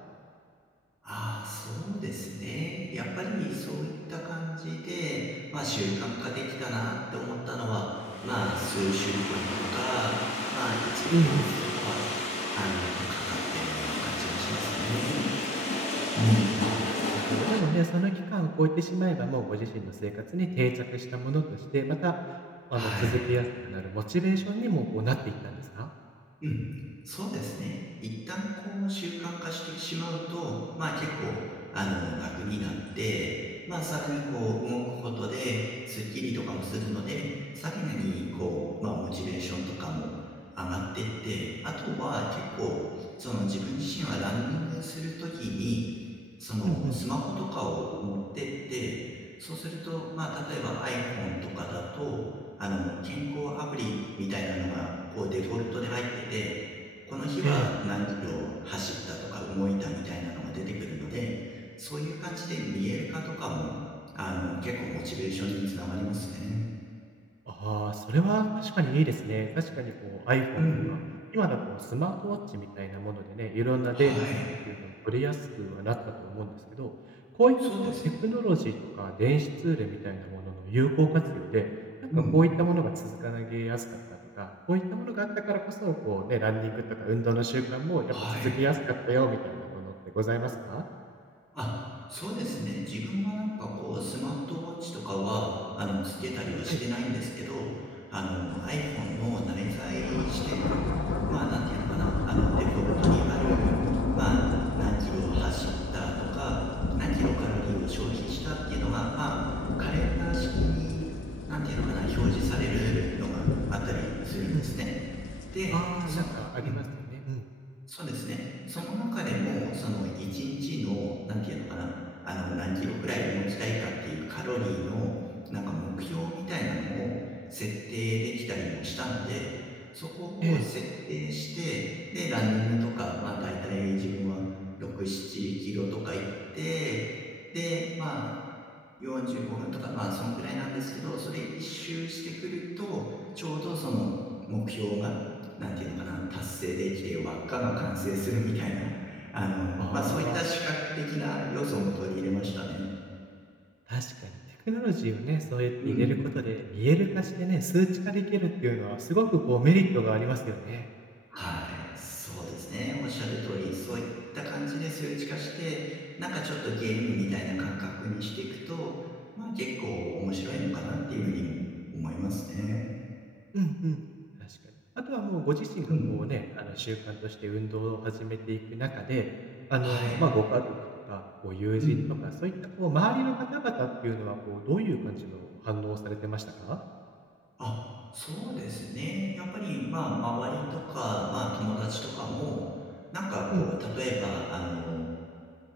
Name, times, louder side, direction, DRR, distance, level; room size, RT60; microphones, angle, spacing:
voice 1, 1.0-11.4 11.7-12.2 12.5-15.2 16.1-16.6 22.7-23.2 26.4-26.6 27.0-40.1 40.5-45.9 46.4-52.2 52.6-56.5 57.1-63.7 64.1-66.6 70.6-70.8 73.9-74.4 77.7-77.8 82.1-82.3 88.1-88.5 91.5-91.8 92.1-103.8 104.1-104.4 104.8-106.6 107.0-109.4 109.8-111.1 111.5-114.9 115.5-115.8 116.1-116.3 116.6-116.8 117.9-121.9 122.2-125.2 125.5-127.2 127.5-129.5 129.9-131.8 132.1-134.4 134.8-136.2 136.5-137.0 137.5-138.3 139.0-144.1 144.5-145.2 145.6-152.9 155.8-156.1 161.3-169.1 169.4-171.6 171.9-172.9 175.9-176.1 179.8-180.2 181.8-182.0 187.6-187.8 188.1-192.7 193.1-195.0, equal, ahead, -8 dB, 3.2 m, -33 dB
sound 1, 7.9-17.6, left 1 dB, 35° left, 0.9 m, -32 dB
voice 2, 11.1-11.5 16.6-22.1 22.7-25.2 25.4-25.9 46.6-47.0 57.4-57.7 67.5-70.6 71.3-74.1 74.7-76.5 76.8-76.9 77.4-77.9 78.2-81.7 82.3-83.8 84.4-88.1 88.4-88.8 89.1-90.8 96.7-96.8 114.5-114.6 115.7-116.8 117.1-117.4 119.3-119.4 130.4-130.7 149.8-150.4 153.9-154.3 154.7-156.1 156.4-160.8 173.5-174.0 175.1-179.3 179.7-180.6 181.1-182.0 182.4-182.5 182.8-186.8 193.5-193.6, right 3 dB, 45° right, 7 dB, 0.4 m, -28 dB
sound 2, 98.7-98.8 99.2-116.5, left 3 dB, 65° left, 0.5 m, -30 dB
13.0 x 12.5 x 3.4 m, 2.2 s
head